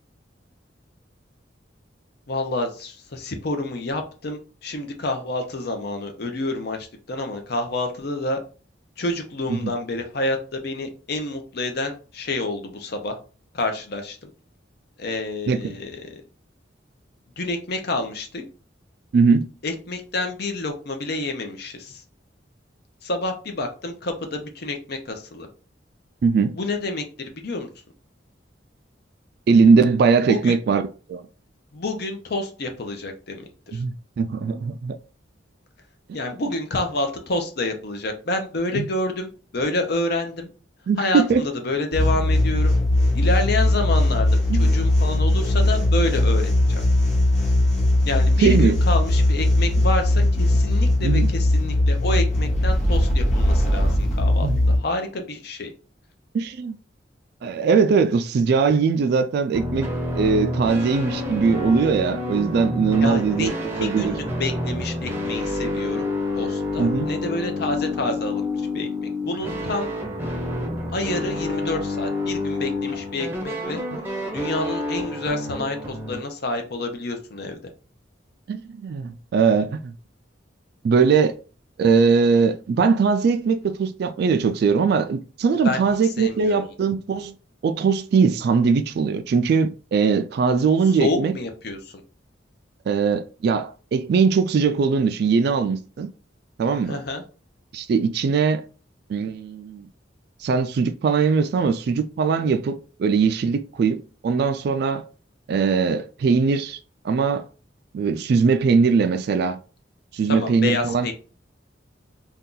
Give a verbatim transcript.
Vallahi s- sporumu yaptım. Şimdi kahvaltı zamanı. Ölüyorum açlıktan ama kahvaltıda da Hı hı. çocukluğumdan beri hayatta beni en mutlu eden şey oldu bu sabah. Karşılaştım. Ne ko- Ee, Dün ekmek almıştık. Hı hı. Ekmekten bir lokma bile yememişiz. Sabah bir baktım kapıda bütün ekmek asılı. Hı hı. Bu ne demektir biliyor musun? Elinde bayat Bugün ekmek var. bugün tost yapılacak demektir. Yani bugün kahvaltı tostla yapılacak. Ben böyle gördüm, böyle öğrendim. Hayatımda da böyle devam ediyorum. İlerleyen zamanlarda bir çocuğum falan olursa da böyle öğreteceğim. Yani bir Şey gün mi? kalmış bir ekmek varsa kesinlikle ve kesinlikle o ekmekten tost yapılması lazım kahvaltıda. Harika bir şey. Evet, evet, o sıcağı yiyince zaten ekmek e, tazeymiş gibi oluyor ya. O yüzden inanılmaz Yani ne lezzetli iki olabilir. günlük beklemiş ekmeği seviyorum Hı tostta, hı. ne de böyle taze taze alınmış bir ekmek. Bunun tam ayarı yirmi dört saat. Bir gün beklemiş bir ekmekle dünyanın en güzel sanayi tostlarına sahip olabiliyorsun evde. Ee, Böyle e, ben taze ekmekle tost yapmayı da çok seviyorum ama sanırım Ben hiç taze ekmekle sevmiyorum. yaptığım tost o tost değil, sandviç oluyor. Çünkü e, taze olunca Soğuk mu ekmek, yapıyorsun? e, ya ekmeğin çok sıcak olduğunu düşün. Yeni almışsın. Tamam Hı mı? hı. İşte içine hmm, sen sucuk falan yemiyorsun ama sucuk falan yapıp böyle yeşillik koyup ondan sonra e, peynir ama böyle süzme peynirle mesela süzme Tamam, peynir beyaz falan. peynir.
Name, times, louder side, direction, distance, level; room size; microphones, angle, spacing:
voice 1, 2.3-8.4 9.0-10.4 10.6-13.2 13.5-14.3 15.0-16.1 17.4-18.4 19.6-22.0 23.0-25.5 26.5-27.1 27.4-27.7 30.2-30.5 31.7-33.8 36.1-40.5 41.0-42.7 43.1-46.8 48.0-55.7 63.0-63.5 63.8-69.9 70.9-73.8 74.3-77.6 85.6-85.8 86.2-86.7 91.0-91.9 96.9-97.2 110.3-111.1, left 2 dB, 60° left, 0.7 m, -28 dB
voice 2, 19.1-19.5 26.2-26.5 29.5-30.8 31.1-31.2 33.7-35.0 38.7-38.9 40.9-41.4 44.5-44.7 48.4-48.8 51.0-51.3 54.4-54.6 56.3-56.8 57.4-59.9 60.1-63.5 63.8-64.2 66.8-67.1 78.5-79.9 80.8-81.3 81.8-87.3 87.6-91.3 92.9-96.1 96.6-97.0 97.7-98.6 99.1-99.9 100.4-105.0 105.5-106.8 107.0-107.5 107.9-109.6 110.1-111.1, right 5 dB, 60° right, 0.3 m, -20 dB
sound 1, 41.9-54.8, left 1 dB, 40° left, 1.2 m, -19 dB
sound 2, 59.5-76.2, left 2 dB, 15° right, 0.6 m, -28 dB
2.7 x 2.4 x 3.7 m
head